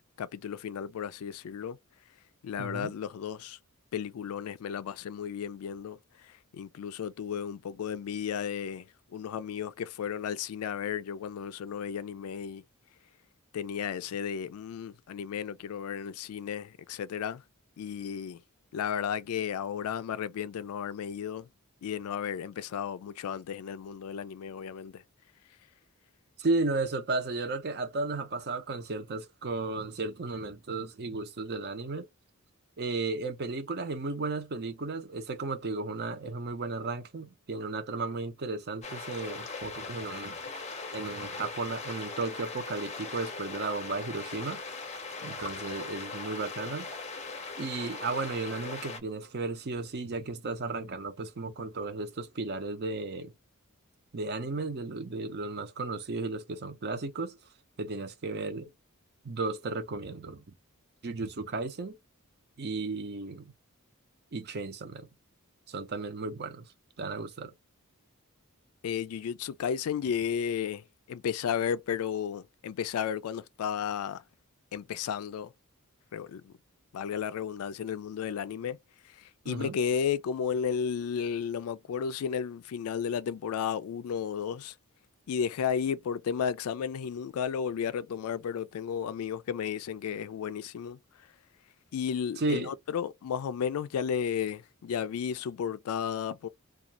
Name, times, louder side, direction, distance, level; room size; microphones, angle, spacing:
voice 1, 0.2-1.8 2.4-3.6 3.9-12.6 13.5-17.4 17.8-18.4 18.7-21.5 21.8-25.0 68.8-74.2 74.7-75.5 76.1-76.5 76.9-78.8 79.0-84.7 85.3-91.3 91.9-96.5, left 7 dB, 75° left, 0.3 m, -33 dB
voice 2, 2.6-2.9 26.4-32.1 32.8-40.4 40.9-44.6 45.2-46.9 47.6-53.3 54.1-57.4 57.8-58.7 59.2-60.5 61.0-62.0 62.6-63.5 64.3-65.1 65.7-66.6 67.0-67.5 79.4-79.8 92.4-92.7, right 3 dB, 45° right, 0.6 m, -34 dB
sound 1, 38.8-49.0, left 3 dB, 30° left, 0.6 m, -40 dB
2.5 x 2.3 x 2.8 m
head